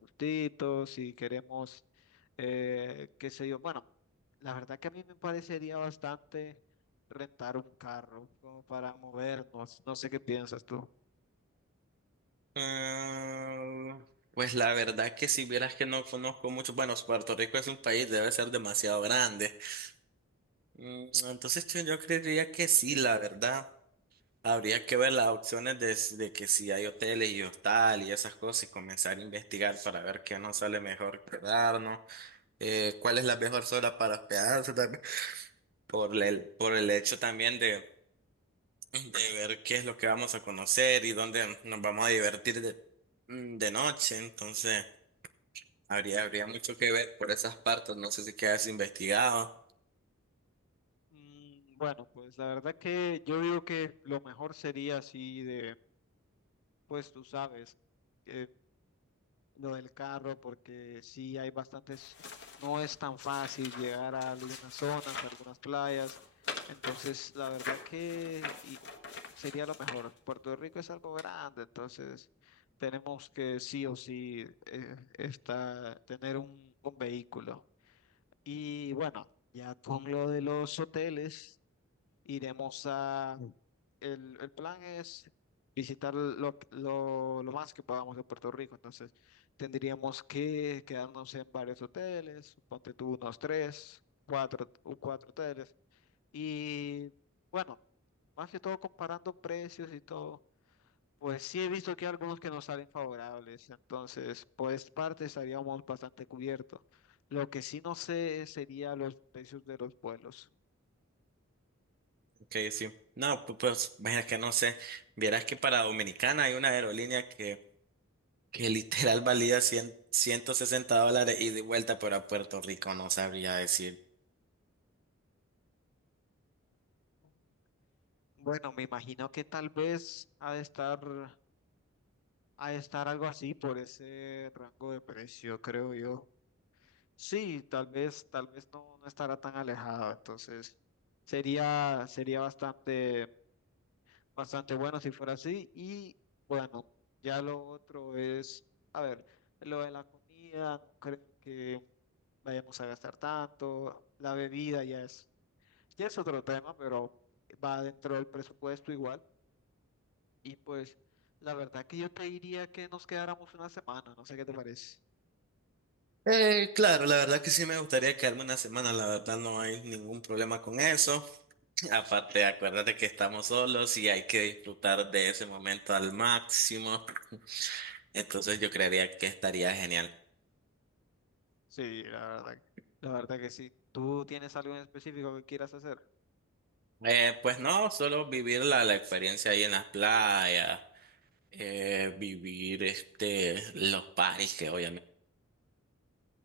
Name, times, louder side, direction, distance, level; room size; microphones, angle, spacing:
voice 1, 0.2-1.8 2.4-3.8 4.4-6.6 7.1-10.9 51.1-55.7 56.9-57.7 58.3-58.5 59.6-62.1 62.6-66.2 66.7-68.8 69.4-72.2 72.8-77.6 78.5-79.2 79.5-81.5 82.3-83.5 84.0-85.2 85.8-89.1 89.6-94.0 94.3-95.7 96.3-97.1 97.5-97.8 98.4-100.4 101.2-106.8 107.3-110.5 128.4-131.3 132.6-136.2 137.2-140.7 141.3-143.3 144.4-146.1 146.5-146.8 147.2-148.6 148.9-149.2 149.6-150.0 150.3-151.2 151.5-151.8 152.4-155.2 156.0-157.1 157.6-159.2 160.4-160.9 161.4-165.0 181.7-182.6 183.0-183.7 183.9-186.0, left 8 dB, 90° left, 0.3 m, -38 dB
voice 2, 12.6-14.0 14.4-19.9 20.8-23.6 24.4-35.5 35.9-37.8 38.9-42.7 43.3-44.8 45.5-45.6 45.9-49.5 112.5-112.9 113.2-117.6 118.5-124.0 166.3-171.3 171.8-177.2 177.5-180.1 187.0-190.8 191.5-195.0, right 5 dB, 45° right, 0.7 m, -31 dB
sound 1, 61.9-65.5 65.8-70.5 71.2-71.3, left 5 dB, 55° left, 1.2 m, -44 dB
14.5 x 8.2 x 4.4 m
head